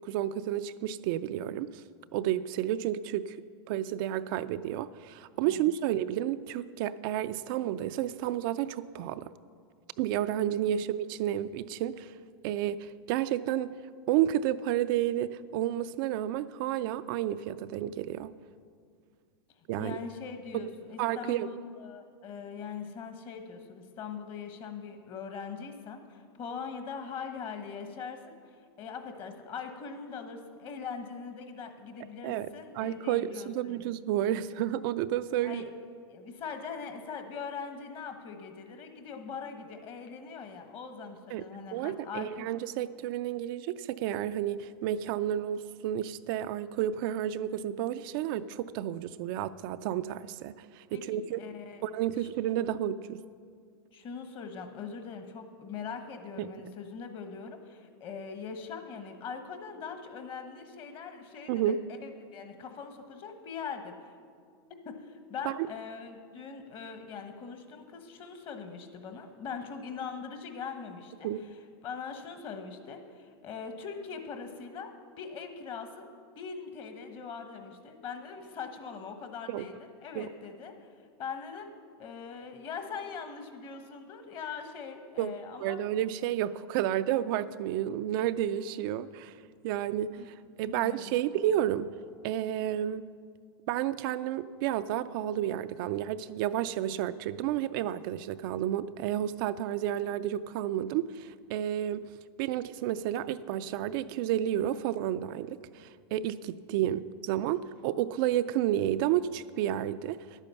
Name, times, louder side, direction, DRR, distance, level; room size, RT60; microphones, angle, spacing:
voice 1, 0.0-1.8 2.1-3.4 3.7-9.3 10.0-12.1 12.4-13.7 14.1-18.3 19.7-20.0 20.5-20.7 21.0-21.5 32.2-32.5 32.8-35.6 41.3-41.4 41.7-51.4 51.8-53.2 56.4-56.5 61.5-61.8 65.4-65.7 71.2-71.4 79.5-79.7 80.1-80.3 85.2-85.3 85.6-89.4 89.6-91.9 92.2-93.1 93.7-102.1 102.4-110.3, right 11 dB, 50° right, 12 dB, 0.4 m, -31 dB
voice 2, 19.8-33.8 35.4-35.7 36.1-42.5 50.9-51.8 52.1-52.3 53.9-61.7 62.0-64.1 64.8-76.1 76.4-80.9 81.2-81.7 82.0-85.8 90.2-90.3 90.6-91.1, left 6 dB, 35° left, 7 dB, 1.2 m, -41 dB
10.5 x 9.0 x 5.7 m, 2.1 s
hypercardioid pair, 120°, 14 cm